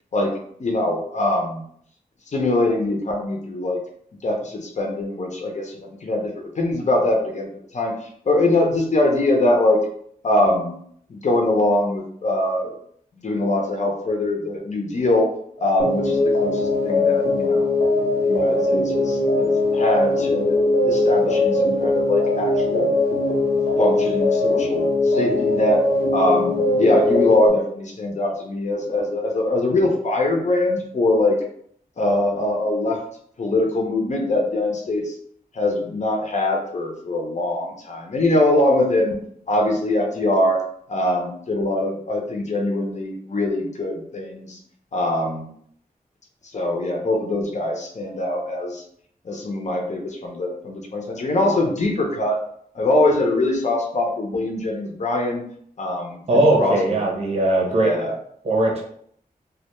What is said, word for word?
like, you know, um, stimulating the economy through like deficit spending, which I guess, you know, we can have different opinions about that, but again, at the time, but you know, just the idea that like um, going along with uh, doing a lot to help further the New Deal, um, which is the closest thing that you know the United States has, has had to establishing some kind of like actual functioning social safety net. Um, yeah, Huey Law definitely stands out to me as as a, as a, as a real firebrand for like uh, a a left political movement that the United States has not had for, for a long time. And you know, along with him, obviously F D R um, did a lot of, I think, genuinely really good things. Um, so yeah, both of those guys stand out as as some of my favorites from the from the twentieth century. And also deeper cut, I've always had a really soft spot for William Jennings Bryan. Um, Oh, okay, yeah, the uh, great yeah, orator.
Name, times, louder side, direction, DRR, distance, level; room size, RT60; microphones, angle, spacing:
voice 1, 0.6-1.6 2.3-3.8 4.2-7.9 8.3-9.8 10.2-10.8 11.1-12.7 13.2-15.3 15.6-17.7 18.2-23.0 23.8-25.8 26.1-31.4 32.0-33.0 33.4-35.1 35.5-39.2 39.5-40.6 40.9-44.6 44.9-45.5 46.5-48.8 49.3-52.4 52.7-55.4 55.8-56.2 56.6-56.8 57.7-58.1, left 1 dB, 50° left, 1 dB, 0.6 m, -22 dB
sound 1, 15.8-27.5, left 2 dB, 85° left, 0.7 m, -20 dB
voice 2, 56.3-57.9 58.4-58.8, right 2 dB, 45° right, -2 dB, 0.6 m, -19 dB
2.2 x 2.2 x 2.9 m, 0.63 s
wide cardioid pair, 80°, 16 cm